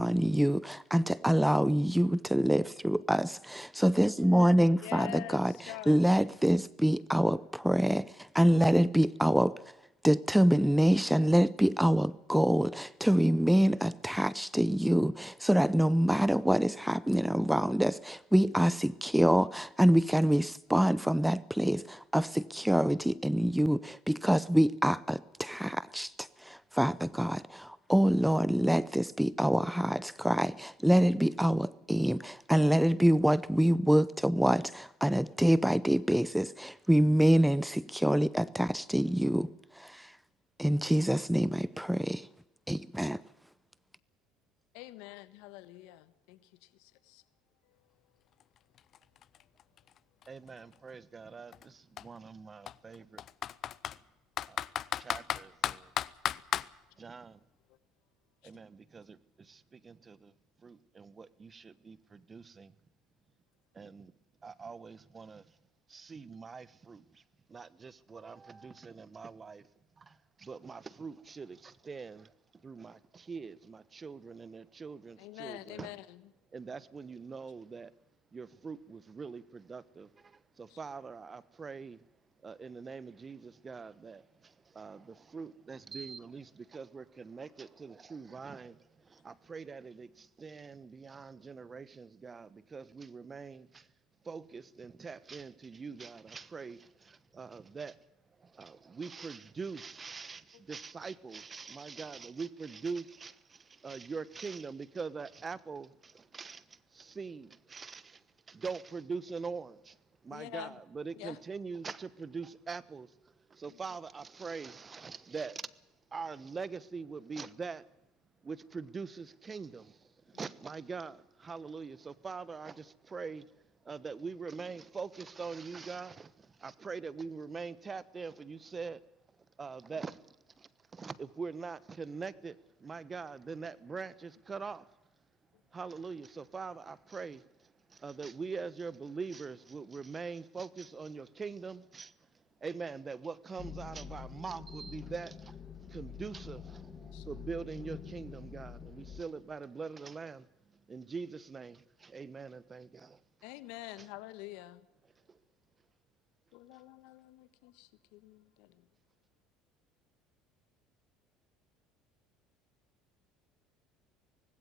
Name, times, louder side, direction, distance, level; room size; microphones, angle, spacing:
voice 1, 0.0-5.5 5.9-9.5 10.0-39.5 39.8-40.1 40.6-42.3 42.7-43.2, equal, 5° right, 0.7 m, -26 dB
voice 2, 4.8-6.0 44.7-47.2 58.4-58.5 75.2-76.2 80.7-80.8 100.5-100.6 110.3-110.7 111.2-111.4 147.0-147.2 153.4-154.8 156.5-158.5, left 17 dB, 70° left, 1.3 m, -46 dB
Computer keyboard, 48.4-48.5 48.8-50.7 51.5-51.6 52.0-52.1 52.7-54.0 54.4-56.7, left 10 dB, 50° left, 0.7 m, -34 dB
voice 3, 50.3-53.3 54.5-54.7 55.0-55.9 57.0-57.4 58.4-60.3 60.6-62.7 63.7-64.1 64.4-65.6 65.9-67.2 67.5-69.7 70.0-75.9 76.5-77.9 78.3-82.0 82.4-93.9 94.2-98.0 98.4-110.0 110.2-115.7 116.1-117.9 118.4-129.0 129.6-134.9 135.7-145.6 145.9-153.2 154.0-154.1 155.3-155.4, right 5 dB, 30° right, 1.2 m, -43 dB
sound 1, 143.6-149.2, left 6 dB, 35° left, 2.4 m, -46 dB
19.0 x 16.5 x 9.8 m
hypercardioid pair, 75°, 0 cm